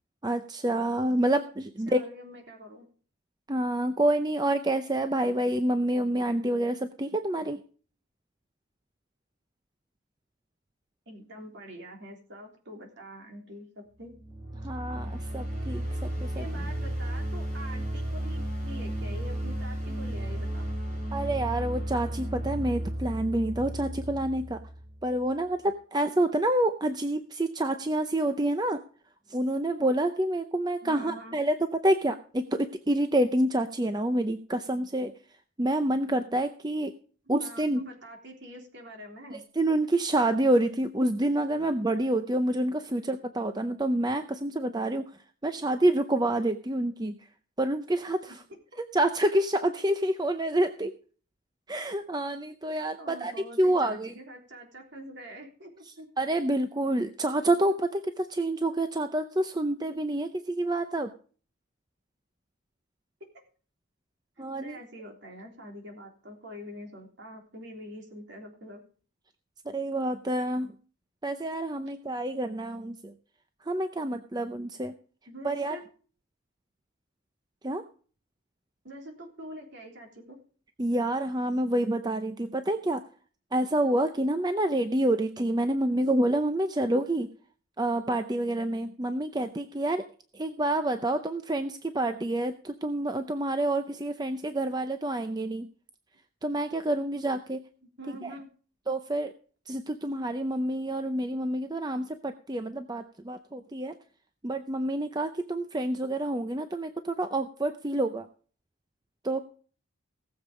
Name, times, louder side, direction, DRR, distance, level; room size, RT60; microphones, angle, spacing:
voice 1, 0.2-2.0 3.5-7.6 14.6-15.9 16.2-16.4 21.1-24.6 25.0-28.8 29.3-31.5 31.8-35.1 35.6-36.9 37.3-37.8 39.3-45.0 45.4-47.2 47.6-48.4 48.9-50.9 51.7-53.3 53.6-54.1 56.2-61.1 64.4-64.8 69.7-70.7 71.2-73.1 73.6-74.9 75.4-75.8 77.6-77.8 80.8-83.0 83.5-87.3 87.8-90.0 90.3-95.7 96.4-97.6 98.1-98.3 98.9-99.3 99.7-103.9 104.4-108.3 109.2-109.4, right 1 dB, 20° right, 9 dB, 0.6 m, -28 dB
voice 2, 1.9-2.9 11.1-14.1 16.3-20.7 30.8-31.4 37.4-39.4 48.3-48.6 53.0-56.1 64.4-68.8 75.3-75.8 78.8-80.4 98.0-98.5, equal, 55° right, 2 dB, 3.4 m, -45 dB
sound 1, 14.1-25.2, right 1 dB, 35° right, 4.3 m, -33 dB
18.0 x 7.4 x 5.0 m, 0.41 s
head